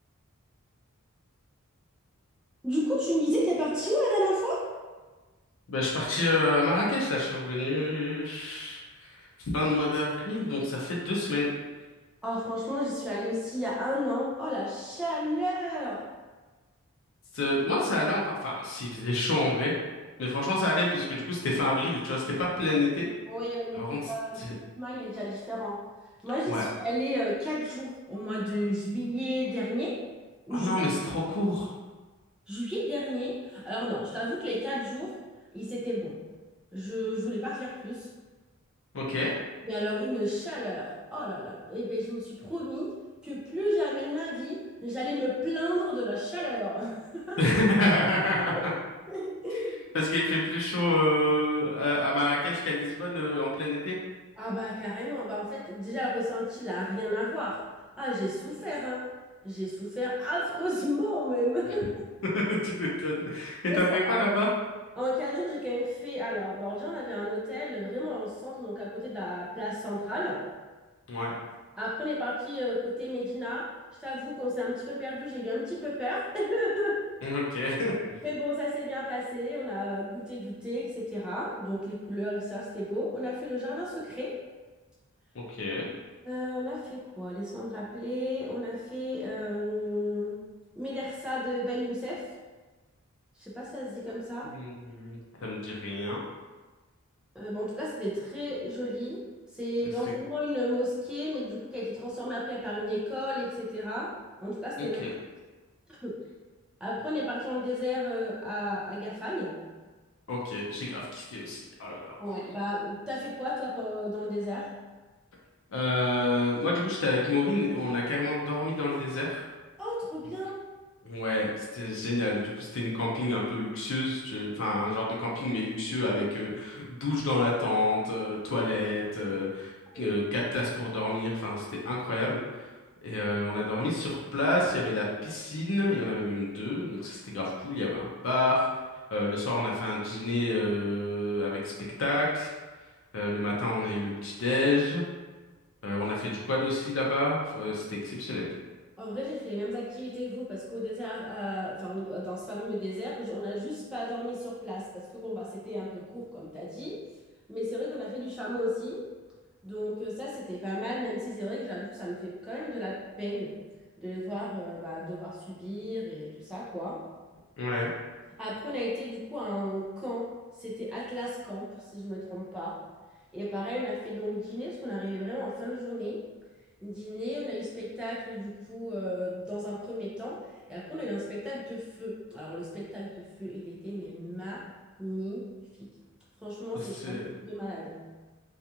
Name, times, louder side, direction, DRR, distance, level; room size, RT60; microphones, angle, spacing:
voice 1, 2.6-4.7 12.2-16.1 23.3-25.9 26.2-30.0 30.5-30.7 32.5-35.2 35.5-36.2 36.7-38.1 39.6-43.0 43.2-47.5 49.1-49.8 54.4-57.7 58.0-59.1 59.4-61.9 63.7-64.2 65.0-70.5 71.8-77.1 78.2-84.4 86.2-90.4 90.8-92.3 93.4-94.5 97.3-99.3 99.5-105.0 106.0-106.2 106.8-109.7 112.2-114.8 119.8-120.6 129.9-130.2 149.0-157.0 157.5-159.1 159.6-163.6 164.0-167.0 168.4-170.3 170.6-172.8 173.3-176.3 176.8-184.7 185.0-185.5 185.8-185.9 186.4-188.1, left 1 dB, 5° right, -7 dB, 0.4 m, -33 dB
voice 2, 5.7-9.2 9.5-11.5 17.3-19.7 20.2-23.1 23.8-24.0 24.4-24.5 26.5-26.6 30.5-31.7 38.9-39.4 47.4-48.5 49.9-54.0 62.3-64.5 71.1-71.4 77.2-78.2 85.3-85.9 94.4-96.2 104.8-105.1 110.3-112.1 115.7-119.5 121.0-132.7 133.0-138.8 139.1-141.7 142.0-142.5 143.1-145.0 145.8-148.5 167.6-167.9 186.7-187.3, left 2 dB, 65° left, -4 dB, 0.5 m, -28 dB
2.4 x 2.4 x 2.8 m, 1.3 s
head